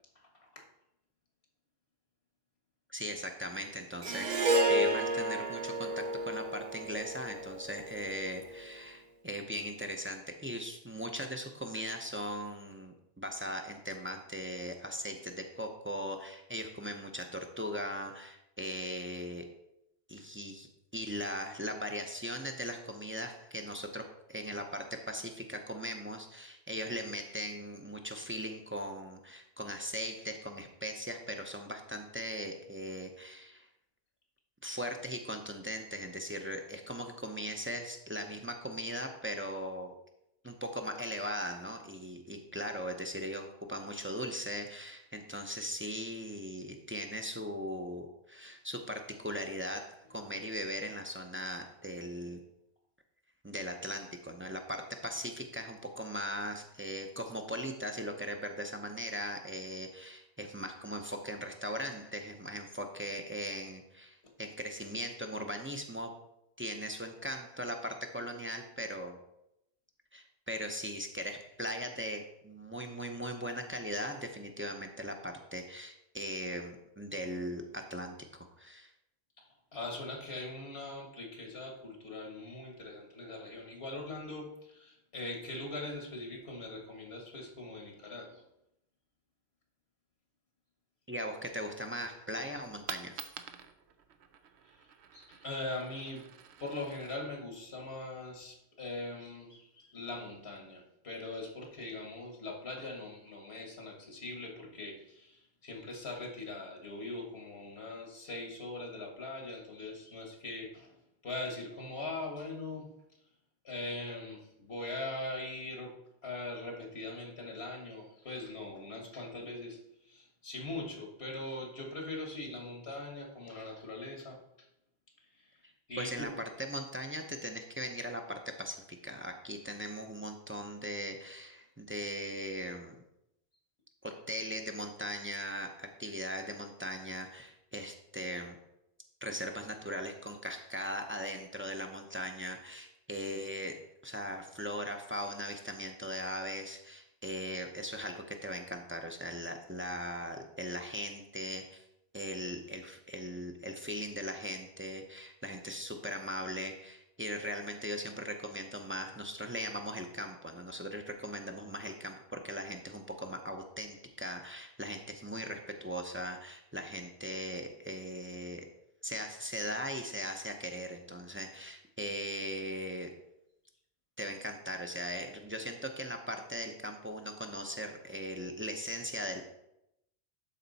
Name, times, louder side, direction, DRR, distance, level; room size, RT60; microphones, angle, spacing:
voice 1, 2.9-19.5 20.1-20.7 20.9-33.7 34.6-39.9 40.4-52.4 53.4-66.1 66.6-69.2 70.1-78.9 91.1-93.3 126.0-132.9 134.0-138.6 139.2-151.8 152.1-168.7 169.0-173.1 174.2-179.5, equal, 15° right, 3 dB, 0.6 m, -39 dB
Harp, 4.0-8.5, right 1 dB, 50° right, 0.7 m, -31 dB
voice 2, 79.7-88.4 95.1-96.2 96.6-110.9 111.2-112.9 113.7-115.9 116.2-119.8 120.1-124.4 125.9-126.3, left 2 dB, 75° left, 2 dB, 1.6 m, -41 dB
Coin (dropping), 92.8-98.5, right 7 dB, 85° right, 0.9 m, -49 dB
11.5 x 4.3 x 4.1 m, 0.82 s
omnidirectional pair, 1.1 m